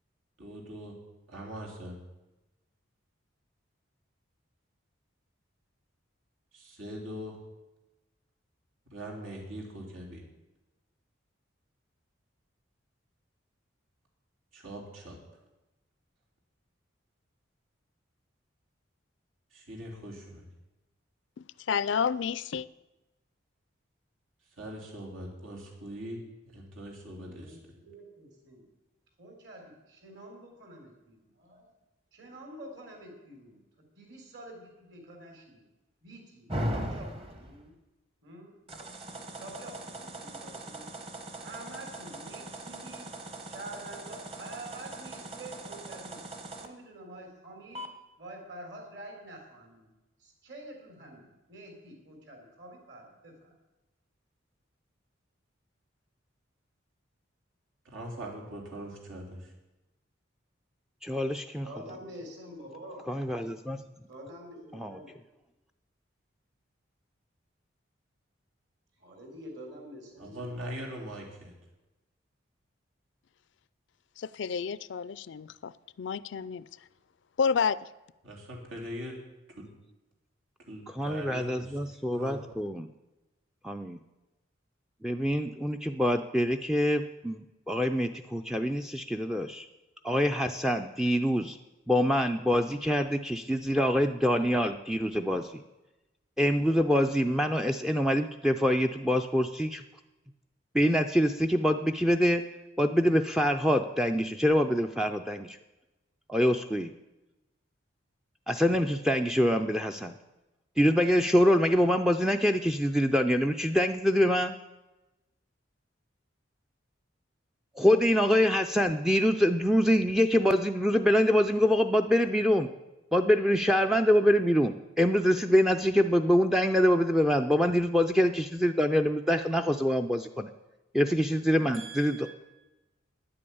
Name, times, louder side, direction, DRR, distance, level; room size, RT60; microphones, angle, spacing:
voice 1, 0.4-1.0 1.3-2.0 6.5-7.4 8.9-10.2 14.5-15.2 19.5-20.5 24.6-27.6 57.9-59.5 70.2-71.5 78.2-79.2 79.5-79.7 80.7-82.4 131.7-132.3, equal, 85° right, -1 dB, 3.4 m, -41 dB
voice 2, 21.7-22.7 74.2-76.6 77.4-77.8, left 6 dB, 65° left, 19 dB, 0.4 m, -30 dB
voice 3, 27.2-28.7 29.2-31.7 32.1-33.6 34.0-35.7 36.0-37.8 38.2-38.6 39.4-40.9 41.4-43.1 43.4-46.2 46.6-47.8 48.2-49.9 50.2-53.5 61.6-63.0 64.1-65.1 69.0-70.4, right 1 dB, 55° right, 2 dB, 3.6 m, -47 dB
sound 1, 36.5-37.7 38.7-46.7 47.8-47.9, right 1 dB, 30° right, 1.1 m, -39 dB
voice 4, 61.0-61.7 63.1-63.8 64.7-65.0 81.0-82.9 83.6-84.0 85.0-89.7 90.0-91.6 91.9-95.6 96.4-99.8 100.7-102.4 102.8-105.6 106.3-106.9 108.5-110.1 110.8-114.6 117.8-122.7 123.1-130.5 130.9-132.3, equal, ahead, 4 dB, 0.3 m, -25 dB
10.0 x 8.7 x 8.5 m, 1.0 s
head